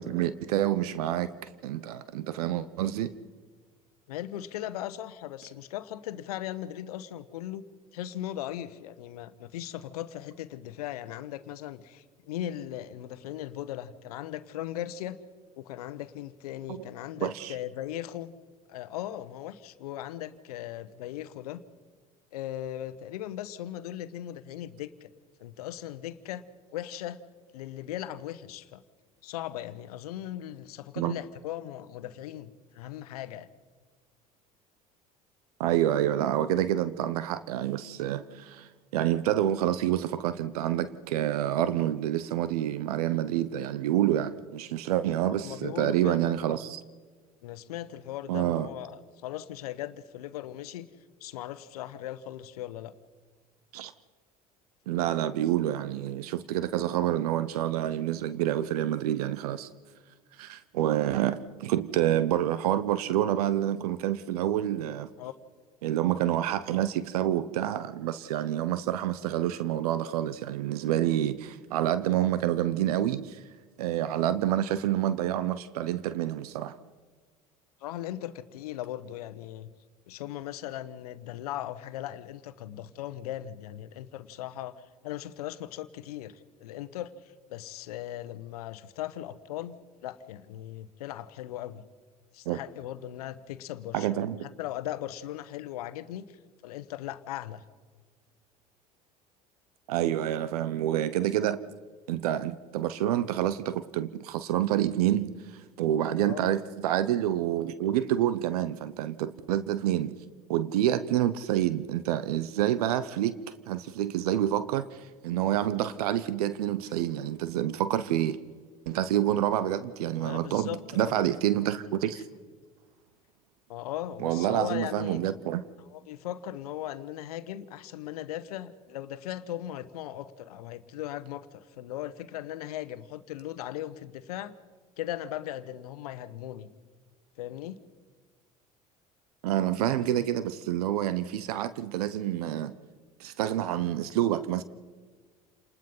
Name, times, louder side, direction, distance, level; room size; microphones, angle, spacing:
voice 1, 0.0-3.1 16.7-16.9 17.2-17.5 31.0-31.2 35.6-46.8 48.3-48.7 53.7-53.9 54.9-59.7 60.4-65.1 65.8-73.4 73.8-76.8 92.5-92.6 93.9-94.4 99.9-101.6 102.1-105.3 105.8-110.2 110.5-113.4 113.7-118.4 118.9-122.2 124.2-125.6 139.4-142.7 143.2-144.6, right 12 dB, 80° right, 0.8 m, -28 dB
voice 2, 4.1-7.6 7.9-15.2 15.6-18.3 18.7-21.6 22.3-25.1 25.4-26.4 26.7-27.2 27.5-28.8 29.2-33.5 45.2-46.6 47.4-50.9 51.2-52.9 65.2-65.3 77.8-79.7 80.1-91.8 92.3-97.6 106.2-106.4 120.1-121.1 122.1-122.2 123.7-125.2 125.9-134.5 135.0-136.7 137.4-137.8, left 12 dB, 80° left, 1.1 m, -38 dB
28.5 x 20.0 x 5.6 m
hypercardioid pair, 70°, 19 cm